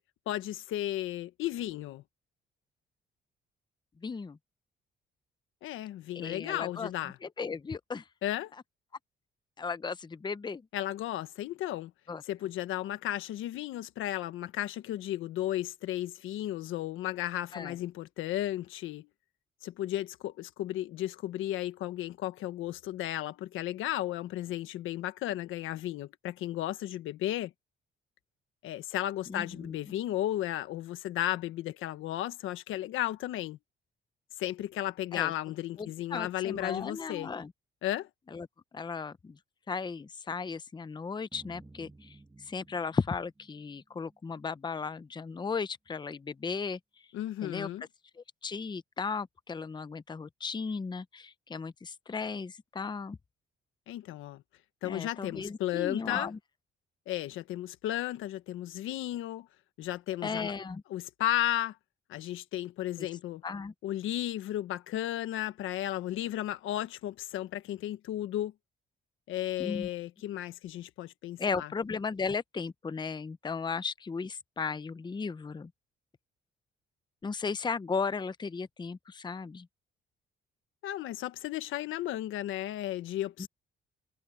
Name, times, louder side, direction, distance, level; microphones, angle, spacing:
voice 1, 0.3-2.0 5.6-7.2 8.2-8.5 10.7-11.9 12.2-19.1 19.6-27.5 28.6-33.6 34.4-37.3 37.8-38.1 47.1-47.9 53.9-54.4 54.8-56.3 57.1-59.5 59.8-60.5 60.9-61.8 62.1-63.4 63.8-68.5 69.3-71.7 80.8-83.5, left 13 dB, 90° left, 1.4 m, -34 dB
voice 2, 4.0-4.4 6.1-6.9 7.2-8.0 9.6-10.6 12.1-12.2 17.5-17.8 29.3-29.8 35.1-35.3 35.8-37.5 38.3-38.5 38.7-39.4 39.7-42.2 42.5-46.8 47.4-47.7 48.2-53.2 54.8-56.4 60.2-60.8 63.0-63.1 63.4-63.7 69.6-69.9 71.4-75.7 77.2-79.7 83.4-83.5, left 5 dB, 20° left, 0.7 m, -36 dB
sound 1, 41.3-44.5, right 2 dB, 15° right, 2.2 m, -56 dB
cardioid pair, 90°, 20 cm